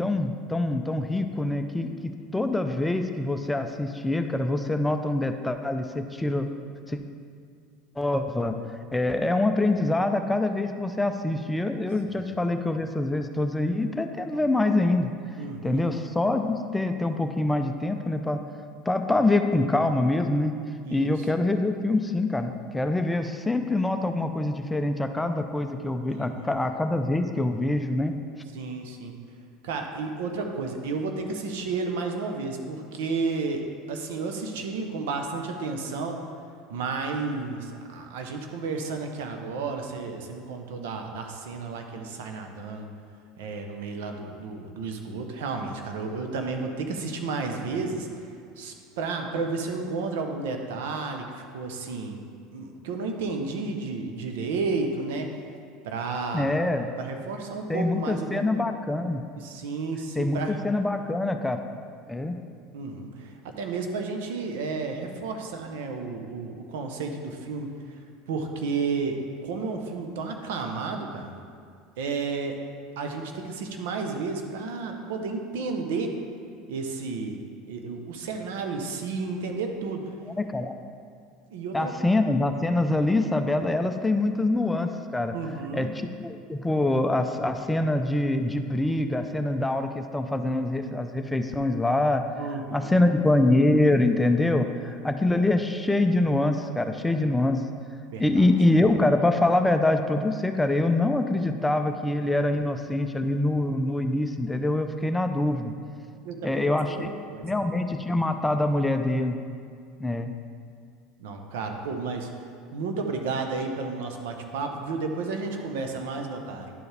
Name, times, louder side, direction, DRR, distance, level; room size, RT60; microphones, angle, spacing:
voice 1, 0.0-6.5 6.9-7.0 8.0-8.5 8.9-15.1 15.6-18.4 18.9-20.5 20.9-28.1 56.3-56.9 57.7-59.2 60.2-61.6 62.1-62.4 80.3-80.7 81.7-85.3 85.7-92.2 92.7-97.6 98.2-105.7 106.4-107.1 107.4-109.4 110.0-110.3, left 2 dB, 10° left, 7 dB, 0.4 m, -25 dB
voice 2, 15.4-15.9 20.8-21.3 26.2-26.6 28.5-29.2 29.6-33.6 33.9-36.2 36.7-42.9 43.4-48.3 48.6-52.2 52.5-55.3 55.8-56.5 57.0-58.5 59.4-60.6 62.7-67.7 68.3-69.2 69.4-71.3 72.0-72.6 73.0-76.1 76.7-77.4 77.6-80.1 81.5-81.9 85.3-85.9 92.3-93.1 98.1-98.4 106.2-107.5 111.2-112.3 112.7-116.7, right 4 dB, 85° right, 4 dB, 0.8 m, -32 dB
10.5 x 4.5 x 3.3 m, 2.2 s
supercardioid pair, 110°, 0 cm